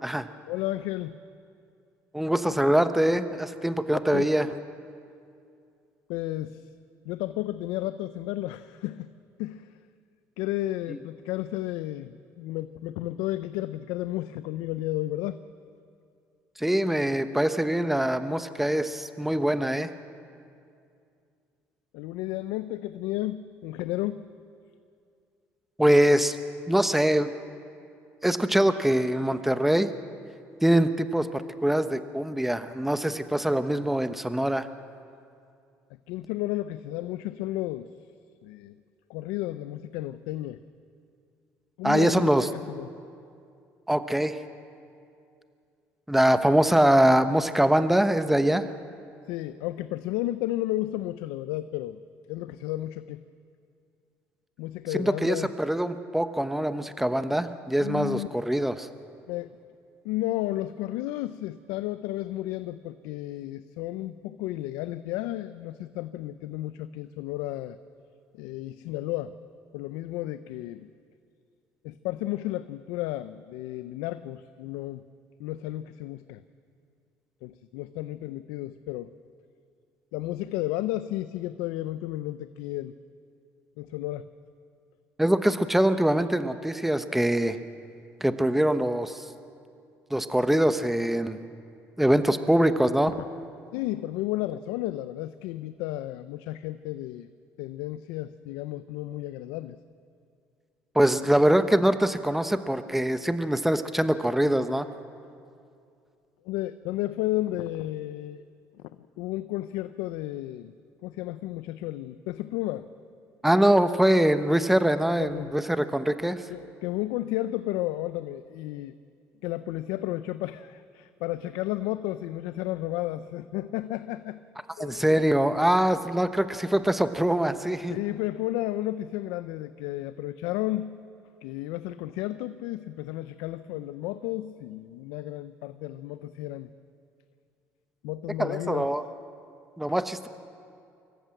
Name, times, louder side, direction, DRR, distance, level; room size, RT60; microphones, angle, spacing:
voice 1, 0.5-1.2 4.1-4.3 6.1-6.6 7.1-9.1 9.4-9.7 10.4-15.4 21.9-24.3 36.1-37.9 38.4-38.7 39.1-40.6 41.8-42.9 49.3-52.0 52.3-53.2 54.6-55.5 57.8-58.3 59.3-59.5 60.0-67.8 68.3-69.4 69.7-70.9 71.8-75.0 75.4-76.4 77.4-79.1 80.1-83.0 83.8-84.3 93.7-97.3 97.6-99.8 106.4-108.4 109.2-110.7 111.0-112.9 115.2-115.5 116.5-118.9 119.4-124.4 124.8-125.1 127.9-130.9 131.4-136.7 138.0-138.9, left 15 dB, 90° left, 13 dB, 0.5 m, -32 dB
voice 2, 2.1-4.5 10.9-11.0 16.6-19.9 25.8-26.4 26.7-27.3 28.2-29.9 30.6-34.7 41.8-42.5 43.9-44.4 46.1-48.7 54.9-58.9 85.2-87.6 88.2-89.2 90.1-91.4 92.0-93.1 100.9-104.9 113.4-116.4 124.8-128.0 138.4-139.0 139.8-140.3, right 1 dB, 5° right, 10 dB, 1.1 m, -23 dB
25.0 x 14.5 x 7.8 m, 2.4 s
supercardioid pair, 85°, 6 cm